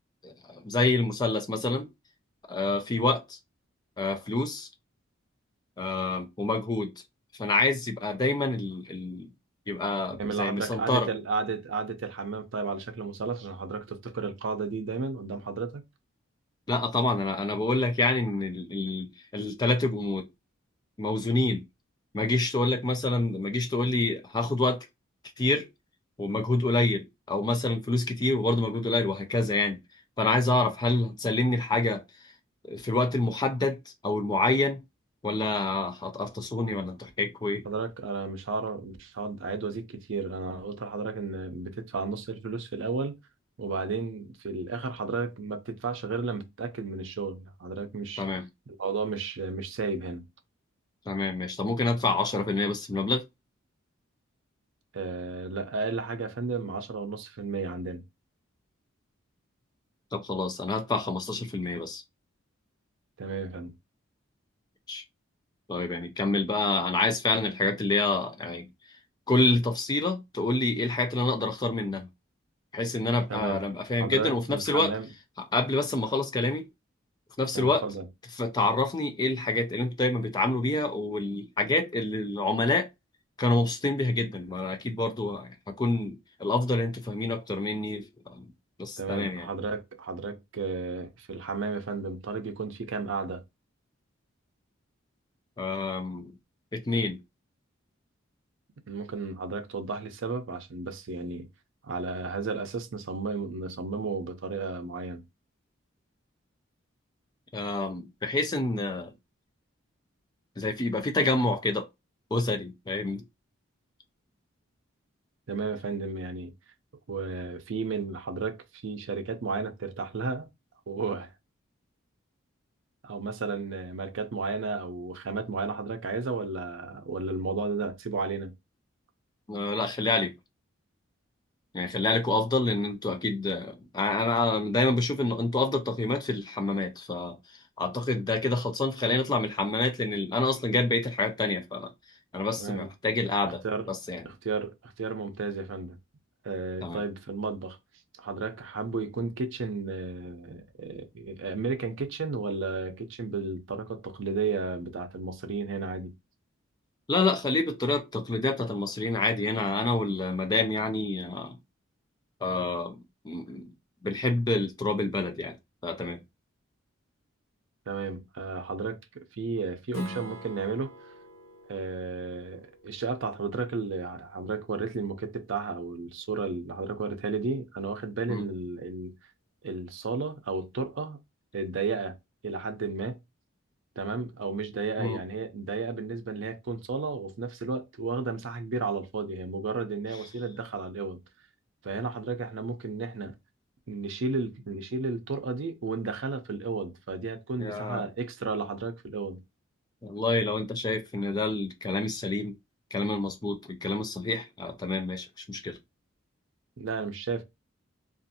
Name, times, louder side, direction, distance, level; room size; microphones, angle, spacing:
voice 1, 0.2-1.9 2.5-3.4 4.0-4.7 5.8-6.9 7.4-9.3 9.7-11.1 16.7-20.3 21.0-21.6 22.1-24.8 25.4-25.7 26.2-29.8 30.2-32.0 32.7-33.8 34.0-34.8 35.2-37.6 48.2-48.5 51.1-53.2 60.1-62.0 64.9-65.0 65.7-68.7 69.3-72.1 72.7-74.9 75.4-76.7 77.4-77.8 78.4-82.9 83.4-88.5 88.8-89.5 95.6-96.3 96.7-97.2 107.5-109.1 110.6-111.9 112.3-113.2 129.5-130.3 131.7-137.4 137.8-141.9 142.3-144.2 146.8-147.0 157.1-161.6 162.4-163.0 163.2-163.7 164.0-165.6 165.8-166.2 178.3-178.5 185.0-185.2 197.6-198.1 200.0-202.5 202.9-205.8, left 2 dB, 20° left, 0.3 m, -27 dB
voice 2, 10.2-15.8 37.6-43.2 43.6-48.2 48.7-50.3 54.9-58.0 63.2-63.7 73.3-73.7 74.0-75.1 77.5-78.0 89.0-93.4 98.9-101.5 101.9-105.2 115.5-116.5 117.1-120.5 120.9-121.3 123.0-128.5 142.6-142.9 143.6-143.9 144.2-146.0 146.4-147.8 148.2-156.2 167.9-170.9 171.7-179.2 179.6-181.2 181.5-182.2 182.4-183.2 184.0-191.2 191.8-193.3 193.9-199.4 206.8-207.4, right 4 dB, 65° right, 0.5 m, -33 dB
Strum, 169.9-175.1, left 1 dB, 85° left, 1.1 m, -44 dB
2.5 x 2.4 x 2.6 m
head